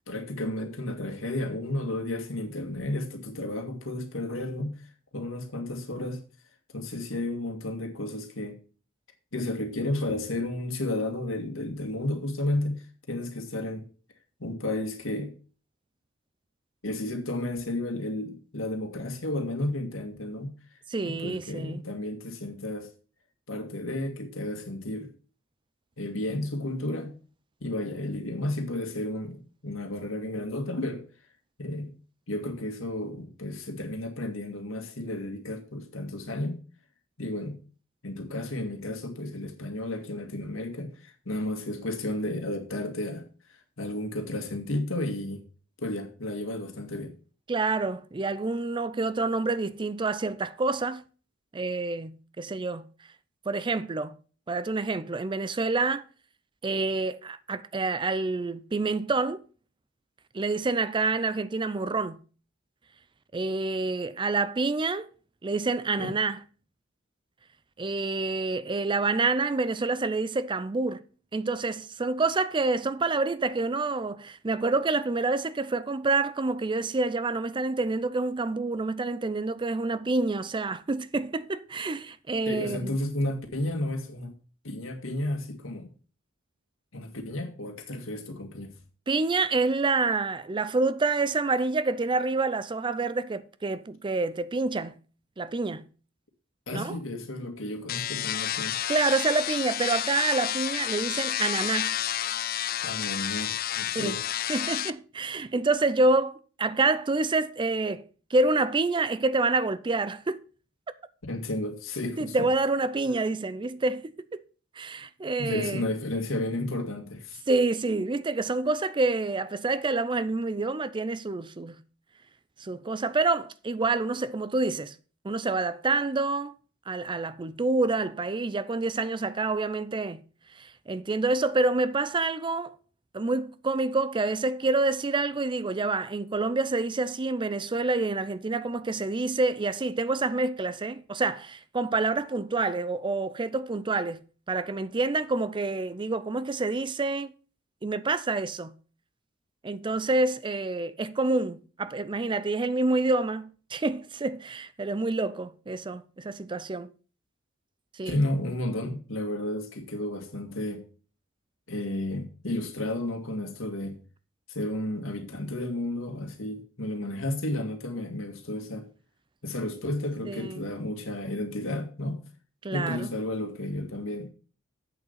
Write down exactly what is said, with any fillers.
prácticamente una tragedia. Uno o dos días sin internet y hasta tu trabajo puedes perderlo por unas cuantas horas. Entonces sí hay un montón de cosas que, que se requieren para ser un ciudadano del, del, del mundo, justamente. Tienes que estar en un país que, que sí se tome en serio el, el- la democracia o al menos lo intente, ¿no? Y pues Sí, que sí. también te sientas parte de, que te haga sentir eh, bien su cultura. Y vaya, el idioma sí puede ser un- una barrera bien grandota, pero eh, yo creo que eso pues se termina aprendiendo más si le dedicas pues tantos años. Digo, en, en tu caso y en mi caso, pues el español aquí en Latinoamérica, nada más es cuestión de adaptarte a, algún que otro acentito y pues ya, la llevas bastante bien. Claro, y alguno que otro nombre distinto a ciertas cosas, eh, qué sé yo. Por ejemplo, para darte un ejemplo, en Venezuela eh, a- a- al pimentón le dicen acá en Argentina morrón. Eh, a la piña le dicen ¿Ok? ananá. Eh, eh, la banana en Venezuela se le dice cambur. Entonces, son cosas que son palabritas que uno, me acuerdo que las primeras veces que fui a comprar, como que yo decía, ya va, no me están entendiendo qué es un cambur, no me están entendiendo qué es una piña, o sea, Eh, o sea, eh, entonces una piña no es una piña, piña, así como una piña, ¿o a qué te refieres tú con piña? piña es la, la fruta esa amarilla que tiene arriba las hojas verdes que, que, que te pinchan, la piña, Ah, sí, ¿no? eso es lo que yo conozco como una piña. Claro, esa es la piña, pero acá a la piña le dicen ananá. Ah, no, no, ok. Sí. Entonces yo, acá tú dices, eh, quiero una piña, es que te van a golpear. Entiendo, sí, Sí, te voy a justo. dar una piña, dicen, ¿viste? Sí, es una Eh, diferencia bien importante. sí, sí, viste que son cosas que a pesar de que hablamos el mismo idioma, tiene sus sus sus cosas, pero igual uno se, como tú dices, uno se va adaptando a, a la cultura, al país. Ya con diez años acá, obviamente entiendo eso, pero me pasa algo muy cómico que a veces quiero decir algo y digo, ya va, en Colombia se dice así, en Venezuela y en Argentina, ¿cómo es que se dice? Y así, tengo esas mezclas, ¿eh? O sea, con palabras puntuales o, o objetos puntuales, para que me entiendan como que digo, ¿cómo es que se dice? Y me pasa eso. Entonces, eh, es común. Ap- Imagínate, y es el mismo idioma. Sí, pero es muy loco eso, esa situación. Sí, Sí. no, un montón. La verdad es que quedó bastante eh, ilustrado, ¿no? Con esto de ser un habitante del mundo, así me lo manejaste y la neta me, me gustó esa, esa respuesta, creo que te Sí, da mucha identidad, ¿no? Y pues es claro. algo a lo que yo también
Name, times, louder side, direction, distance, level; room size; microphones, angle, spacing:
voice 1, 0.1-4.8 5.1-6.2 6.7-8.6 9.3-13.8 14.4-15.3 16.8-20.6 21.1-22.9 23.5-25.1 26.0-27.1 27.6-31.0 31.6-31.9 32.3-36.6 37.2-37.6 38.0-43.2 43.8-45.4 45.8-47.1 66.0-66.1 82.5-84.3 84.6-85.9 86.9-88.7 96.7-98.7 102.8-104.2 111.2-112.5 115.4-117.4 158.0-160.8 161.7-164.0 164.5-168.9 169.4-172.2 172.7-174.3, left 1 dB, 85° left, 1.9 m, -32 dB
voice 2, 20.9-21.8 47.5-51.0 51.5-52.9 53.5-54.1 54.5-56.0 56.6-59.4 60.3-62.2 63.3-65.1 65.4-66.4 67.8-71.0 71.3-83.0 89.1-95.0 95.4-95.9 96.7-97.0 98.9-102.0 103.9-104.2 104.5-110.4 112.2-114.4 114.8-115.8 117.5-121.8 122.6-125.0 125.2-126.5 126.9-130.2 130.5-132.8 133.1-144.2 144.5-147.3 147.8-148.8 149.6-156.9 157.9-158.2 170.3-170.7 172.6-173.1, right 3 dB, 25° right, 0.4 m, -27 dB
Tesla Coil - Electricity, 97.9-104.9, left 11 dB, 45° left, 0.4 m, -30 dB
8.1 x 6.6 x 5.6 m
head